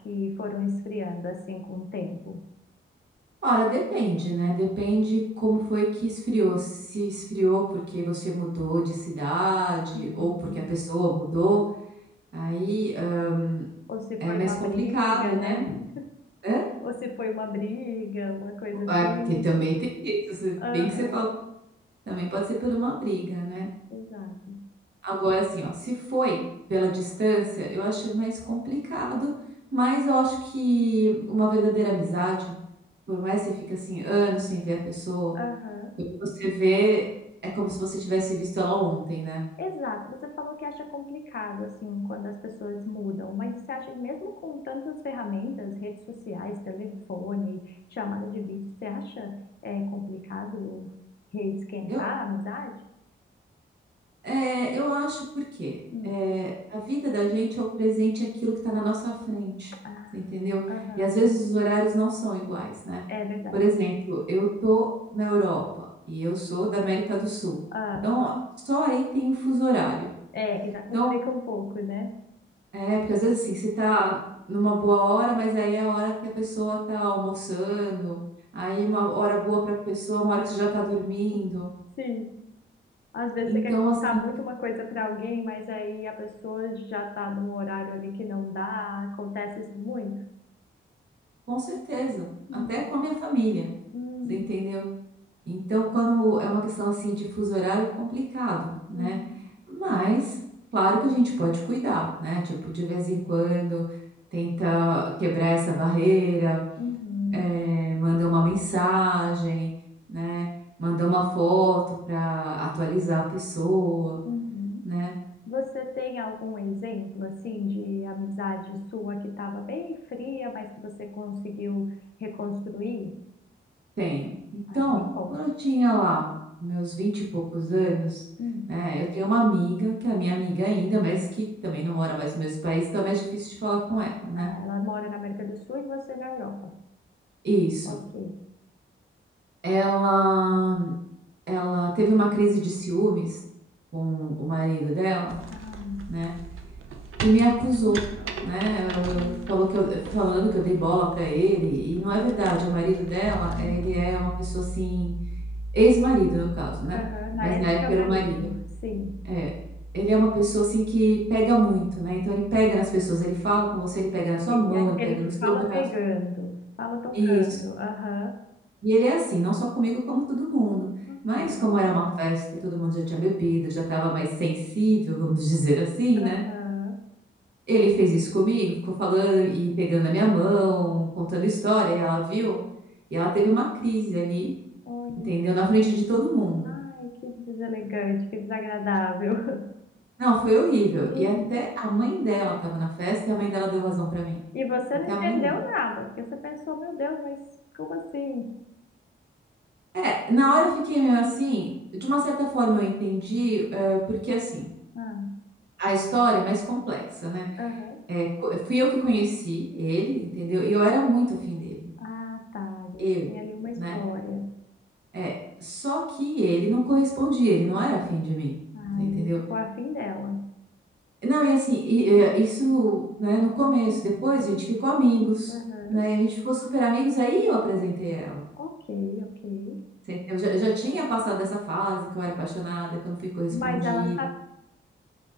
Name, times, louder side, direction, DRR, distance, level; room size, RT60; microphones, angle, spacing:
voice 1, 0.0-2.4 9.9-10.6 13.9-16.1 16.8-19.5 20.6-21.3 23.9-24.6 35.3-35.9 39.6-49.4 49.6-50.9 51.3-52.7 55.9-56.2 59.8-60.3 60.7-61.1 63.1-63.6 67.7-68.1 70.3-72.1 81.3-81.4 82.0-82.3 83.1-90.2 92.5-92.9 93.9-94.5 99.0-99.4 106.8-107.4 114.2-114.8 115.5-121.9 122.2-123.1 124.7-125.4 128.4-128.7 134.4-136.7 137.9-138.3 145.5-146.0 149.1-149.5 153.6-153.9 156.9-158.5 158.8-159.1 164.5-168.3 171.1-171.6 176.2-176.9 184.9-185.3 185.6-185.8 186.7-189.6 191.1-191.6 194.5-197.4 197.7-198.5 204.9-205.3 207.6-208.0 212.0-214.5 218.7-220.4 225.5-226.0 228.6-229.8 233.5-234.3, left 4 dB, 55° left, 4 dB, 0.5 m, -32 dB
voice 2, 3.4-11.6 12.3-13.7 14.2-15.7 16.4-16.7 18.9-19.7 20.0-21.3 22.1-23.7 25.0-26.4 26.7-29.3 29.7-32.6 33.1-35.3 36.2-37.0 37.5-39.4 51.9-52.0 54.2-55.7 56.0-59.7 60.1-60.6 61.0-63.0 63.5-64.8 65.1-65.6 66.1-67.6 68.0-68.3 68.6-70.1 70.9-71.1 72.7-74.2 74.5-78.2 78.5-81.7 83.5-84.2 91.5-93.7 94.3-94.8 95.5-99.2 99.7-100.3 100.7-103.8 104.3-106.6 107.3-109.7 110.1-110.5 110.8-111.8 112.1-114.2 114.8-115.1 124.0-126.3 126.6-128.2 128.7-134.5 137.4-137.9 139.6-140.9 141.5-143.4 143.9-145.4 146.1-146.3 147.2-148.0 148.4-155.1 155.7-157.0 157.4-158.5 159.3-159.5 159.9-165.8 167.1-167.5 168.8-170.9 171.2-176.4 177.7-182.6 183.1-184.5 185.2-186.7 190.2-194.4 195.1-195.5 199.9-201.7 202.0-204.7 205.8-207.5 208.1-211.9 213.0-213.3 213.8-214.0 215.1-215.3 215.6-218.6 218.9-219.4 221.2-225.5 225.9-228.4 230.1-234.3, right 1 dB, 55° right, -2 dB, 1.1 m, -25 dB
sound 1, 145.3-154.1, right 5 dB, 90° right, 0.4 m, -38 dB
Piano, 153.2-164.0, right 1 dB, 25° right, 0.7 m, -36 dB
4.9 x 2.9 x 2.4 m, 0.81 s
wide cardioid pair, 90°, 20 cm